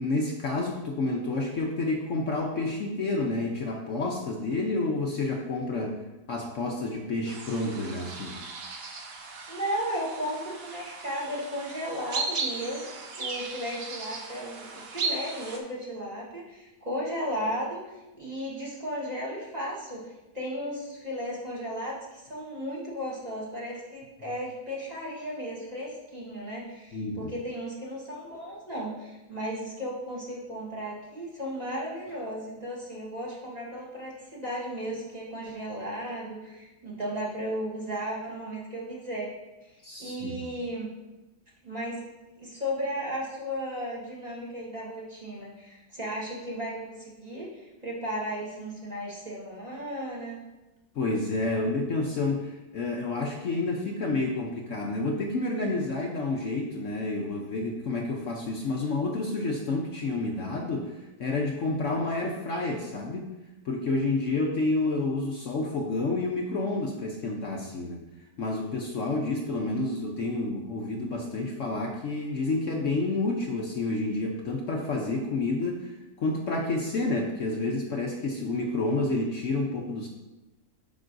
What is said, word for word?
Nesse caso que tu comentou, acho que eu teria que comprar o peixe inteiro, né? E tirar postas dele, ou você já compra as postas de peixe prontas já assim? Não, eu compro no mercado, é congelado mesmo, o filé de tilápia, o filé mesmo da tilápia, congelado e descongelo e faço. Tem uns filés congelados que são muito gostosos, parece que é peixaria mesmo, fresquinho, né? Porque Uhum. tem uns que não são bons, não. Mas os que eu consigo comprar aqui são maravilhosos. Então, assim, eu gosto de comprar pela praticidade mesmo, que é congelado. Então dá para eu usar no momento que eu quiser. Sim. E mas e sobre a, a sua dinâmica aí da rotina, você acha que vai conseguir preparar isso nos finais de semana? Pois é, eu andei pensando, eh, eu acho que ainda fica meio complicado, né? Eu vou ter que me organizar e dar um jeito, né? Eu vou ver como é que eu faço isso. Mas uma outra sugestão que tinham me dado era de comprar uma air fryer, sabe? Porque hoje em dia eu tenho, eu uso só o fogão e o micro-ondas para esquentar assim, né? Mas o pessoal diz, pelo menos eu tenho ouvido bastante falar, que dizem que é bem útil assim hoje em dia, tanto para fazer comida quanto para aquecer, né? Porque às vezes parece que esse, o micro-ondas ele tira um pouco dos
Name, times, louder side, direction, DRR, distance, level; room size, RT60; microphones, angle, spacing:
voice 1, 0.0-6.0 6.3-8.4 26.9-27.3 39.8-40.5 50.9-63.3 63.6-68.0 68.4-80.1, left 2 dB, 60° left, 0 dB, 0.9 m, -29 dB
sound 1, 7.3-15.6, right 4 dB, 65° right, 1.2 m, -36 dB
voice 2, 9.5-12.9 13.1-39.3 39.6-40.9 41.6-42.0 42.4-50.4, equal, 25° right, -5 dB, 1.4 m, -35 dB
8.8 x 5.5 x 2.6 m, 1.0 s
omnidirectional pair, 1.7 m